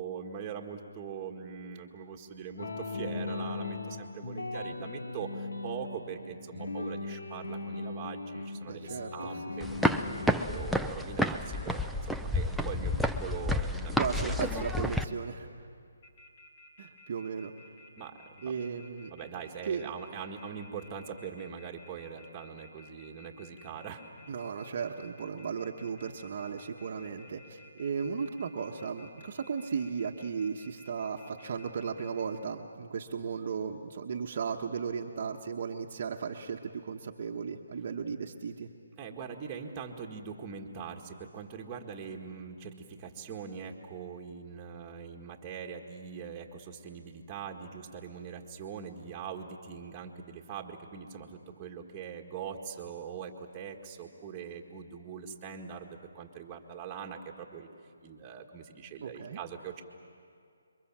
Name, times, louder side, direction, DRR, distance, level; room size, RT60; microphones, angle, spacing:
voice 1, 0.0-9.9 10.3-14.4 18.0-18.6 19.1-24.1 39.0-57.7 58.0-59.8, right 7 dB, 20° right, 2 dB, 1.8 m, -42 dB
sound 1, 2.6-10.5, left 2 dB, 80° left, 2.3 m, -38 dB
voice 2, 8.7-9.4 14.0-15.5 16.8-17.5 18.4-19.1 19.6-19.9 24.3-38.7 59.0-59.4, right 6 dB, 45° right, 2 dB, 1.2 m, -36 dB
sound 2, 9.6-15.0, left 1 dB, ahead, 0.5 m, -30 dB
sound 3, 16.0-32.2, left 2 dB, 45° left, 3.2 m, -55 dB
27.5 x 23.0 x 7.4 m, 2.3 s
hypercardioid pair, 160°, 0 cm